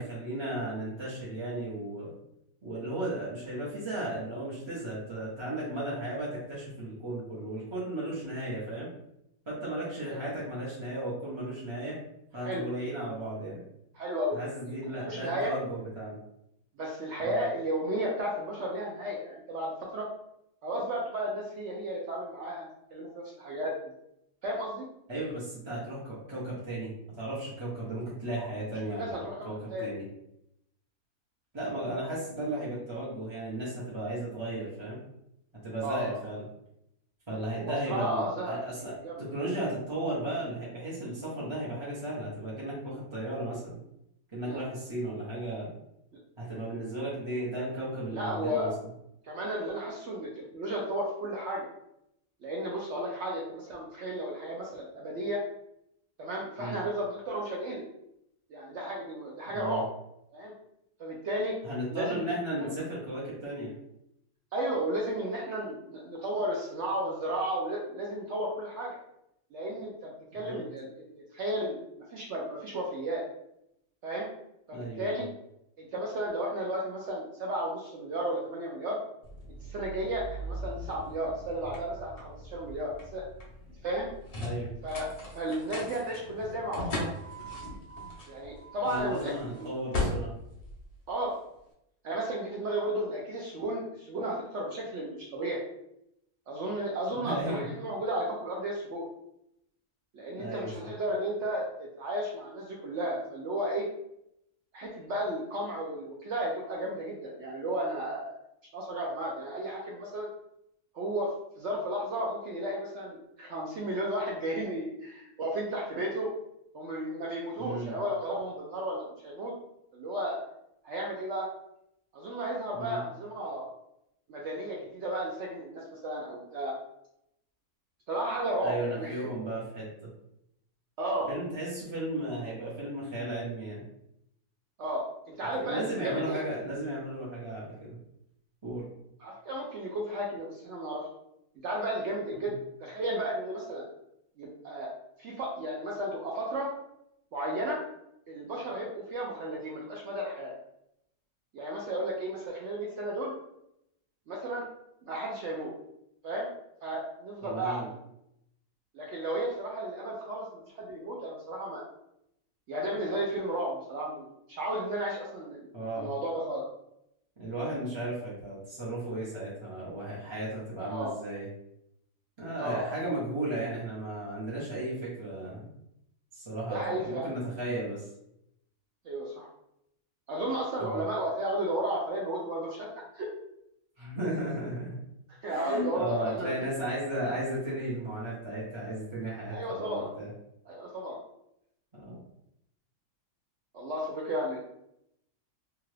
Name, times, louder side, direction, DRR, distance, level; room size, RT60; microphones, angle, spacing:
voice 1, 0.0-2.1 2.6-8.9 9.5-12.0 12.3-13.6 14.3-16.2 17.2-17.4 25.1-26.9 27.2-30.0 31.5-35.0 35.6-36.4 37.3-43.8 44.3-45.7 46.4-48.7 56.6-56.8 59.5-59.8 61.6-63.7 70.5-70.6 74.7-75.2 84.4-84.7 88.8-90.3 97.1-97.7 100.3-100.9 117.6-117.9 122.7-123.0 128.6-130.1 131.3-133.8 135.5-138.0 138.6-138.9 142.3-142.5 157.4-157.9 165.7-166.1 167.4-171.5 172.4-175.7 176.3-178.1 180.8-181.0 184.0-185.0 185.5-190.3 191.9-192.2, right 1 dB, 30° right, -7 dB, 0.5 m, -35 dB
voice 2, 13.9-14.4 14.7-15.5 16.8-20.1 20.6-23.7 24.4-24.9 28.9-29.9 35.8-36.2 37.6-38.6 39.0-39.2 44.5-44.7 48.1-48.7 49.2-51.7 52.4-55.4 56.2-57.8 58.5-59.9 60.3-60.5 61.0-61.5 61.9-62.2 62.5-62.7 64.5-68.9 69.5-73.2 74.0-74.3 74.7-75.3 75.8-79.0 79.7-83.2 83.8-84.1 84.8-85.1 85.3-87.1 88.3-89.7 91.1-91.3 92.0-95.6 96.5-99.1 100.1-103.9 104.7-108.3 108.7-110.3 110.9-116.3 116.7-119.5 119.9-120.4 120.8-121.5 122.1-123.7 124.3-126.7 128.1-129.3 131.0-131.3 134.8-136.4 139.2-141.1 141.6-142.5 142.8-143.9 144.4-144.9 145.2-146.7 147.3-147.8 148.3-150.5 151.5-153.3 154.3-154.7 155.0-155.7 156.2-156.5 156.8-158.0 158.9-161.8 162.7-165.7 166.0-166.7 170.8-171.1 172.6-172.9 176.7-177.3 179.0-179.5 180.3-182.9 183.1-183.3 185.4-186.7 189.5-190.1 190.7-191.2 193.7-194.6, right 1 dB, 70° right, -2 dB, 0.7 m, -33 dB
sound 1, 79.2-91.6, left 1 dB, 70° left, 0.3 m, -39 dB
2.8 x 2.4 x 3.2 m, 0.79 s
omnidirectional pair, 1.6 m